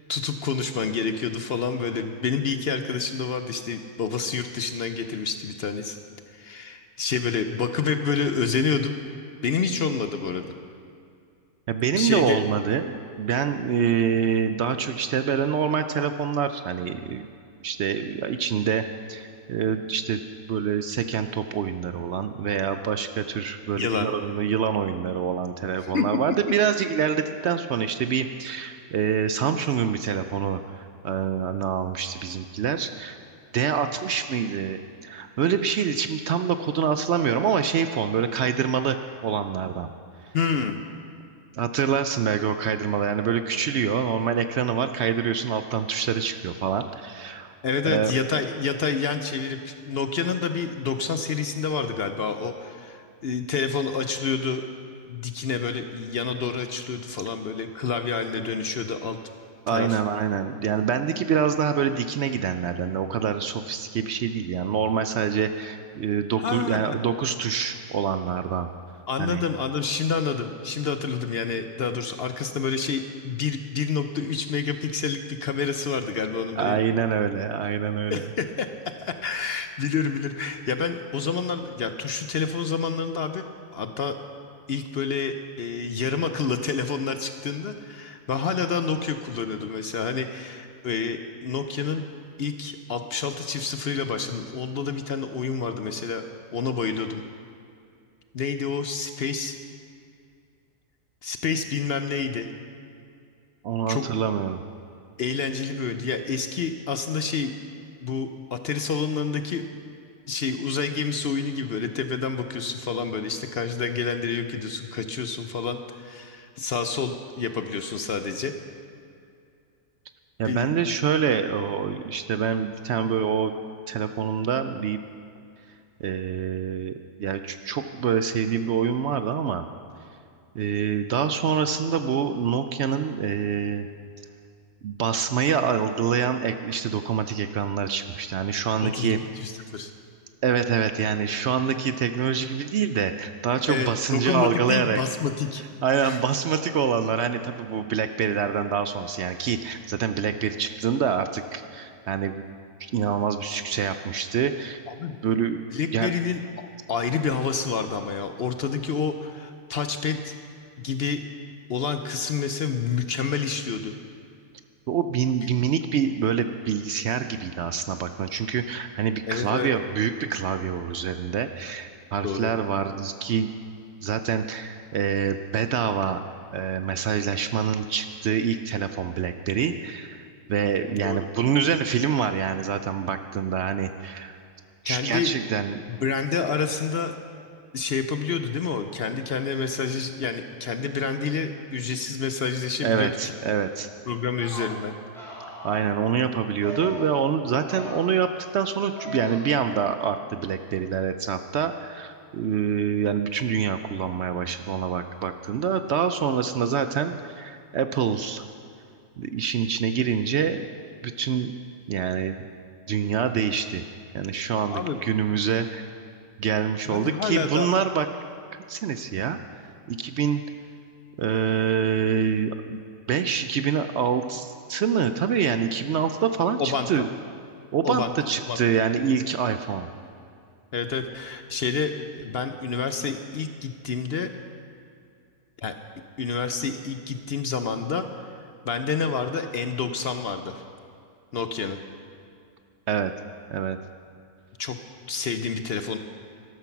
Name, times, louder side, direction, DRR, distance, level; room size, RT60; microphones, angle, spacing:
voice 1, 0.1-6.0 6.3-8.9 9.4-10.5 11.9-12.4 23.7-24.1 25.8-26.2 40.3-40.8 47.6-54.6 55.1-59.2 59.7-60.0 66.4-67.0 69.1-76.8 78.1-78.7 79.0-83.4 83.7-84.2 84.7-92.0 92.4-96.3 96.5-97.2 98.3-99.6 101.2-102.5 103.9-104.1 105.2-107.5 108.0-109.7 110.3-118.5 120.4-120.7 138.8-139.9 143.7-145.6 146.0-146.2 154.9-155.2 155.7-160.3 160.8-161.2 161.7-163.9 169.3-169.7 172.2-172.5 180.9-181.2 184.8-185.3 185.9-187.2 187.7-193.3 194.1-194.9 214.7-215.0 216.9-217.7 226.6-227.0 227.8-228.1 228.5-228.6 230.7-234.3 235.6-235.7 236.2-240.6 241.3-241.8 244.6-244.8 245.1-246.0, left 6 dB, 60° left, 8 dB, 0.7 m, -28 dB
voice 2, 11.7-17.3 17.6-20.2 20.5-33.2 33.5-39.0 39.2-39.9 40.2-40.3 41.5-47.6 47.8-48.1 59.7-68.7 69.2-69.4 76.6-78.3 103.6-104.6 120.4-123.5 123.9-125.0 126.0-126.9 127.2-129.6 130.5-133.9 134.8-139.2 140.4-145.0 145.8-152.4 152.8-154.8 155.2-155.6 155.9-156.1 164.9-173.5 174.0-176.2 176.5-184.4 184.8-185.8 192.8-193.9 195.6-208.4 209.2-210.6 211.0-211.5 211.9-212.5 212.9-213.8 214.1-215.9 216.4-218.1 218.7-220.4 221.2-222.8 223.1-227.1 227.7-229.9 242.9-243.1 243.5-243.8, right 8 dB, 65° right, 9 dB, 0.7 m, -26 dB
sound 1, 194.3-194.7 195.1-195.9 196.6-197.1 197.6-198.0 198.9-199.4, left 1 dB, ahead, 2.5 m, -37 dB
13.0 x 13.0 x 5.9 m, 2.4 s
omnidirectional pair, 1.4 m